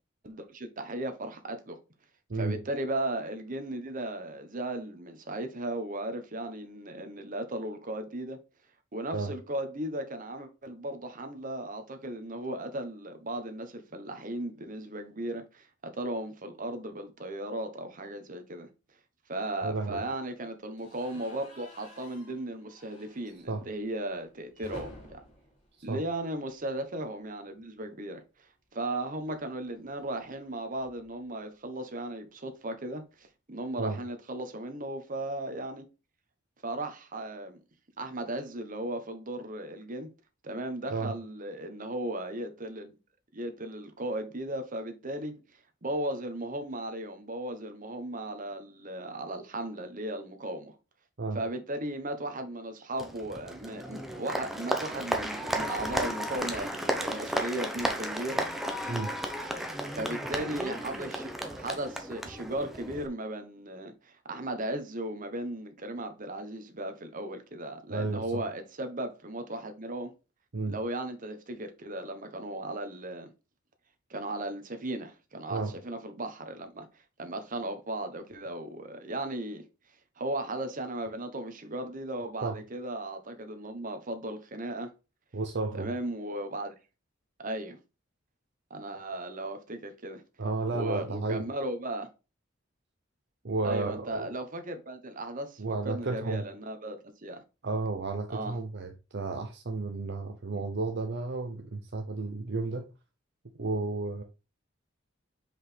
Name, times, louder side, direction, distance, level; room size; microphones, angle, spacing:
voice 1, 0.2-1.8 2.3-8.4 8.9-18.7 19.3-25.2 25.8-28.2 28.7-35.8 36.6-37.6 38.0-40.1 40.4-43.0 43.3-50.8 51.3-58.4 59.5-70.1 70.7-73.3 74.1-76.9 77.2-79.6 80.2-84.9 85.7-86.7 87.4-87.8 88.7-90.2 90.7-92.1 93.6-97.4 98.3-98.6, right 1 dB, 40° right, 1.2 m, -36 dB
voice 2, 2.3-2.6 9.1-9.3 19.6-20.0 23.5-23.6 25.8-26.0 33.8-34.0 40.9-41.1 51.2-51.4 58.9-59.1 67.9-68.4 70.5-70.8 75.5-75.7 82.4-82.6 85.3-85.9 90.4-91.5 93.4-94.3 95.6-96.4 97.6-102.9 103.5-104.2, right 3 dB, 60° right, 0.8 m, -32 dB
sound 1, 20.8-26.8 27.1-27.3 27.6-27.7 28.9-31.3, left 1 dB, 35° left, 3.8 m, -52 dB
Applause, 53.0-63.1, equal, ahead, 0.9 m, -34 dB
6.0 x 5.2 x 3.3 m
head